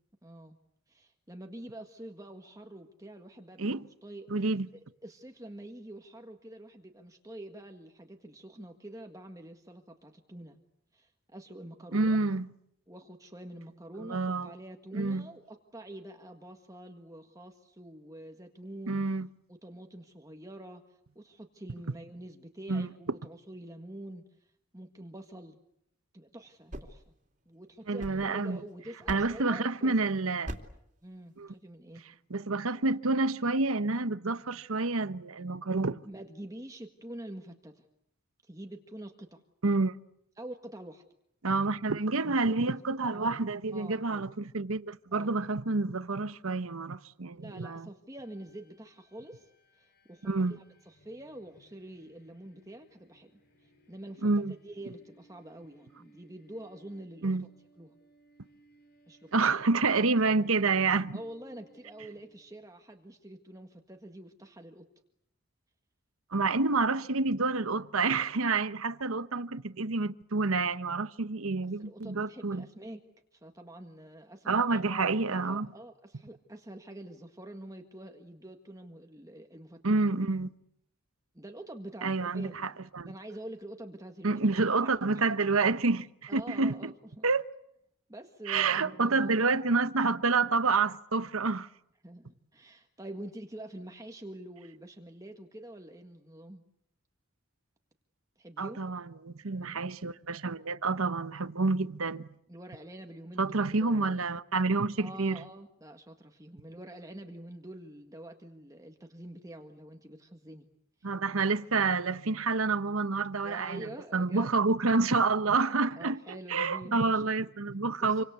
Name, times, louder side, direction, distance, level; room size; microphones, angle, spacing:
voice 1, 0.2-0.6 0.9-4.3 5.0-10.6 10.9-12.2 12.9-19.0 19.5-25.6 26.1-27.1 27.5-29.9 31.0-32.0 36.0-37.8 38.4-39.4 40.4-41.0 42.2-42.7 43.1-43.4 43.7-44.3 45.1-45.4 47.3-49.5 49.7-54.3 54.6-57.4 57.8-57.9 59.1-59.3 60.1-60.5 61.1-64.8 71.8-73.0 73.3-80.0 81.3-82.7 83.0-84.4 84.8-84.9 85.1-85.2 86.3-87.3 88.1-89.5 92.0-96.6 98.4-98.9 99.5-99.8 102.5-104.2 105.0-110.7 111.0-111.1 113.4-114.5 116.0-117.2 118.0-118.2, right 1 dB, 15° right, 1.7 m, -46 dB
voice 2, 4.3-4.7 11.9-12.5 14.0-14.5 14.9-15.3 18.9-19.3 22.7-22.9 27.9-28.6 29.1-30.6 31.4-31.5 32.3-36.0 39.6-40.0 41.4-47.9 50.2-50.6 54.2-54.5 57.2-57.5 59.3-61.2 66.3-72.6 74.5-75.7 79.8-80.5 82.0-83.1 84.2-86.9 87.2-87.5 88.5-91.7 98.6-102.3 103.4-105.4 111.0-118.2, right 3 dB, 80° right, 1.0 m, -28 dB
sound 1, 26.4-28.6 29.1-29.6 30.4-30.9, equal, 35° right, 3.0 m, -43 dB
Pitched feedback with mid-harmonic drones, 48.2-62.7, right 1 dB, 50° left, 2.8 m, -63 dB
28.5 x 25.0 x 8.2 m
head